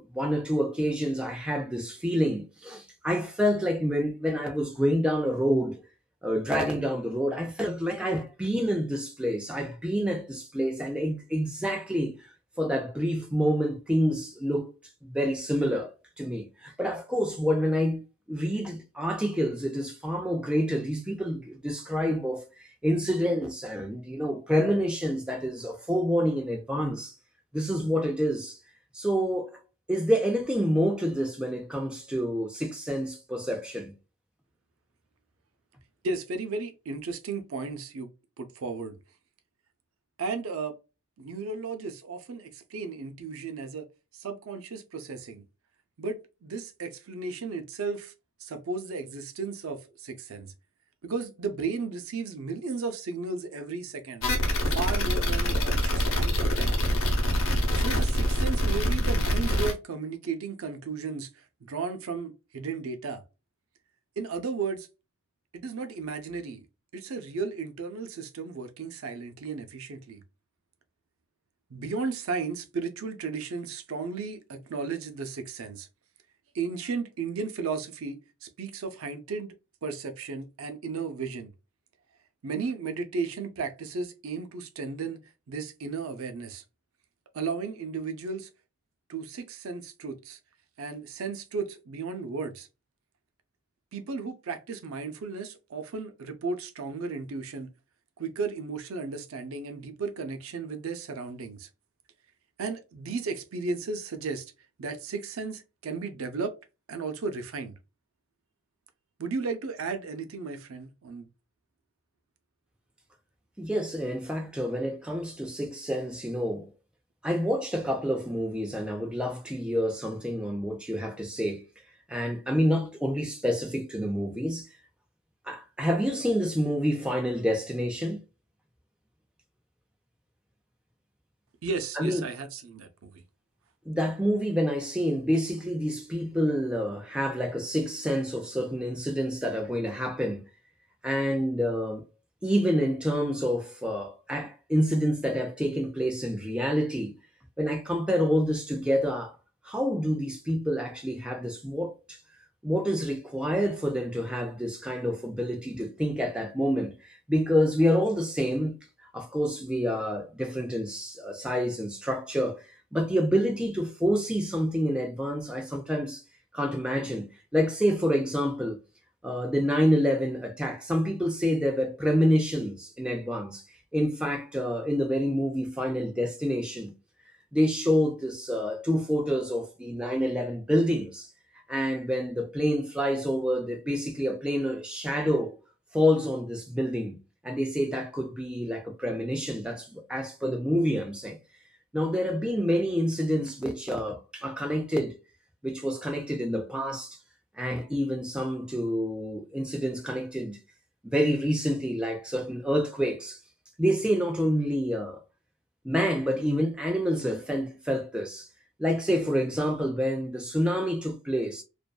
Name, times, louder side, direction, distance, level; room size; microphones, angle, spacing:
voice 1, 0.0-5.8 6.2-12.2 12.6-14.7 15.1-15.9 16.2-22.4 22.8-27.1 27.5-28.6 28.9-29.6 29.9-33.9 113.6-116.7 117.2-121.6 122.1-124.7 125.5-128.2 132.0-132.3 133.9-140.4 141.0-142.0 142.4-147.1 147.6-149.4 149.6-152.2 152.6-158.8 159.1-162.6 162.9-166.2 166.5-168.8 169.2-173.6 173.9-176.9 177.5-181.3 181.7-185.5 185.9-187.2 187.4-191.4 191.9-195.1 195.6-197.2 197.6-200.6 201.0-203.4 203.8-205.2 205.8-208.5 208.8-211.6, equal, 5° right, 0.4 m, -28 dB
voice 2, 36.0-38.1 38.4-39.0 40.2-40.8 41.2-43.9 44.1-45.4 46.0-48.1 48.4-50.5 51.0-54.2 54.7-56.9 57.8-61.3 61.6-63.2 64.2-64.9 65.5-66.7 66.9-70.2 71.7-75.9 76.5-79.5 79.8-81.5 82.4-85.2 85.5-86.6 87.3-88.5 89.1-90.4 90.8-92.7 93.9-97.7 98.2-101.7 102.6-104.5 104.8-106.6 106.9-107.7 109.2-111.3 131.6-133.2, right 4 dB, 90° right, 0.5 m, -34 dB
sound 1, 54.2-59.7, equal, 85° left, 0.7 m, -25 dB
2.5 x 2.2 x 2.2 m
head